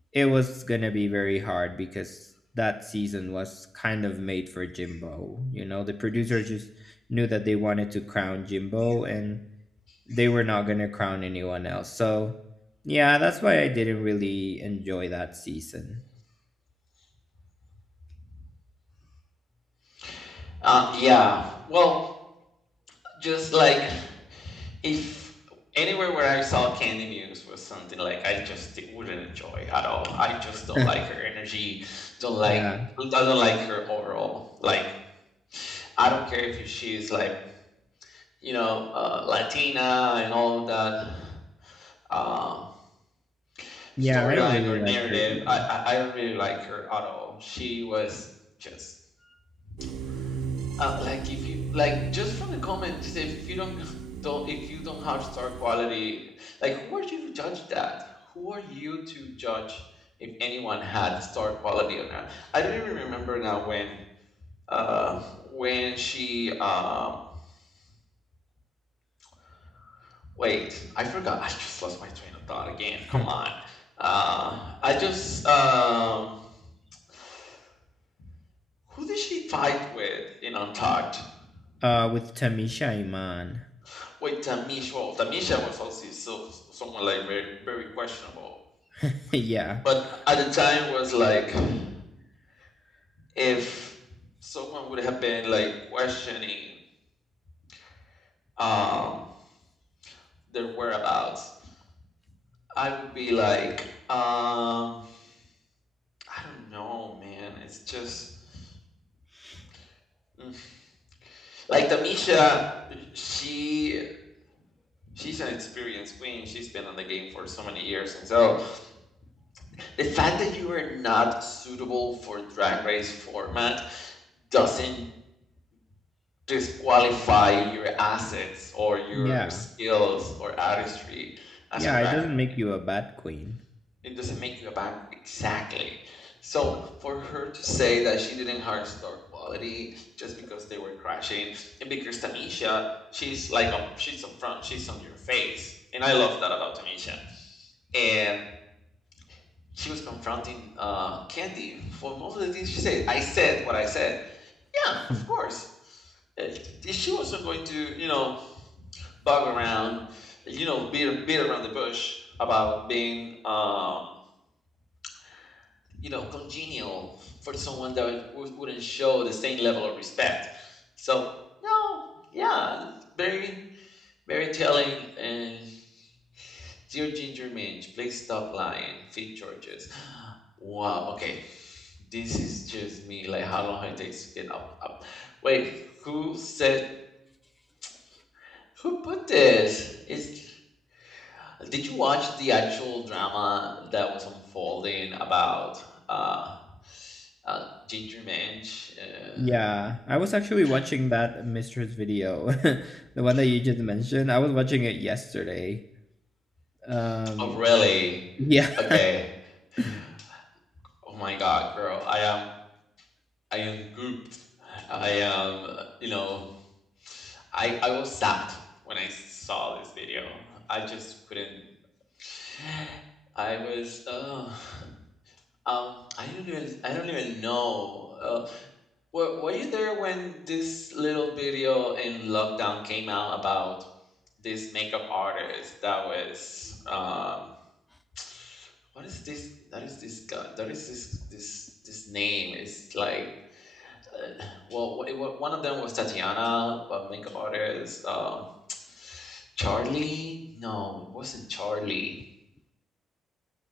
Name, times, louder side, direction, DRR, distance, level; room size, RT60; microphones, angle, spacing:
voice 1, 0.1-2.3 2.5-9.4 10.1-12.3 12.8-16.0 30.7-30.9 32.4-32.9 44.0-45.6 73.1-73.3 81.8-83.7 88.9-89.8 109.3-109.6 129.1-129.7 131.8-133.6 155.1-155.2 199.4-205.8 206.8-207.6 208.4-209.0 209.8-210.0, left 1 dB, 10° left, 9 dB, 0.5 m, -27 dB
voice 2, 20.0-21.9 23.2-25.3 25.7-32.6 33.0-35.0 35.5-37.3 38.1-41.4 41.6-42.6 43.6-48.3 48.6-48.9 50.8-53.9 54.2-58.0 58.3-59.8 60.4-64.0 64.7-67.2 70.4-76.3 77.1-77.6 78.9-81.2 83.9-88.5 89.8-90.0 90.3-92.0 93.4-93.9 94.4-96.7 97.7-97.9 98.6-99.2 100.0-100.2 100.5-101.5 102.7-105.2 106.3-108.3 108.5-108.7 109.7-109.8 110.4-110.7 111.2-112.6 112.9-114.1 115.1-118.9 119.8-124.2 124.5-125.1 126.5-132.2 134.0-134.9 135.2-142.8 143.1-147.7 147.9-148.4 149.8-156.0 156.4-158.5 158.9-164.1 165.2-165.5 166.0-171.2 171.6-172.0 172.3-172.9 173.2-174.0 174.3-175.8 176.4-180.3 180.6-184.6 185.0-185.7 186.0-186.8 188.4-190.6 191.0-196.6 196.9-199.5 200.7-200.8 207.0-207.1 207.4-208.2 208.9-209.2 209.7-210.4 211.1-212.5 213.5-216.4 217.1-218.6 218.9-221.6 222.2-223.0 223.4-224.9 225.7-228.7 229.1-233.7 234.4-237.4 238.2-238.7 239.0-239.5 239.7-243.2 243.6-248.4 249.0-252.1, left 4 dB, 70° left, 3 dB, 2.4 m, -29 dB
sound 1, 49.8-55.8, right 5 dB, 85° right, 0.6 m, -34 dB
8.2 x 6.7 x 7.8 m, 0.84 s
cardioid pair, 90°, 0 cm